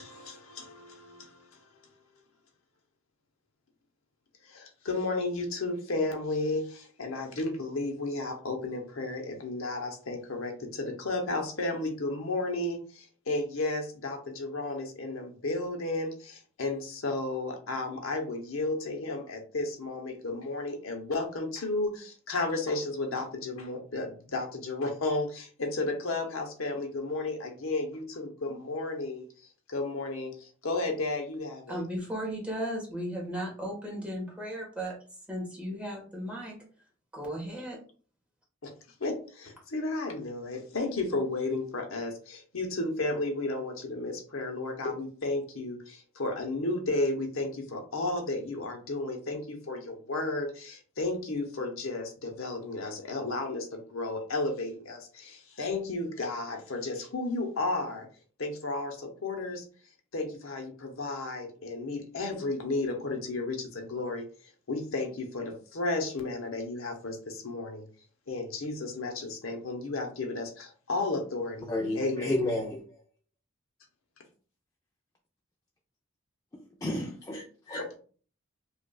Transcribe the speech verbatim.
Good morning, YouTube family, and I do believe we have opening prayer. If not, I stand corrected. To the Clubhouse family, good morning. And yes, Doctor Jerome is in the building, and so um, I will yield to him at this moment. Good morning, and welcome to Conversations with Doctor Jerome, uh, Doctor Jerome, and to the Clubhouse family, good morning again. YouTube, good morning. Good morning. Go ahead, Dad. You have it. Um, before he does, we have not opened in prayer, but since you have the mic, go ahead. See that? I knew it. Thank you for waiting for us. YouTube family, we don't want you to miss prayer. Lord God, we thank you for a new day. We thank you for all that you are doing. Thank you for your word. Thank you for just developing us, allowing us to grow, elevating us. Thank you, God, for just who you are. Thank you for our supporters. Thank you for how you provide and meet every need according to your riches and glory. We thank you for the fresh manna that you have for us this morning. In Jesus' matchless name, whom you have given us all authority. Amen. Amen.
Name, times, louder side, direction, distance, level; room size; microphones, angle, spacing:
voice 1, 0.0-1.6 4.4-29.3 29.7-31.8 38.6-38.7 39.0-58.1 58.4-59.6 60.1-64.2 64.7-67.9 68.3-72.3 77.7-77.9, left 2 dB, 90° left, 0.9 m, -33 dB
voice 2, 31.7-35.0 35.3-36.5 37.1-37.8, equal, 5° right, 1.4 m, -35 dB
voice 3, 71.7-72.8 76.8-77.8, left 1 dB, 15° left, 0.5 m, -31 dB
5.1 x 2.4 x 2.3 m
head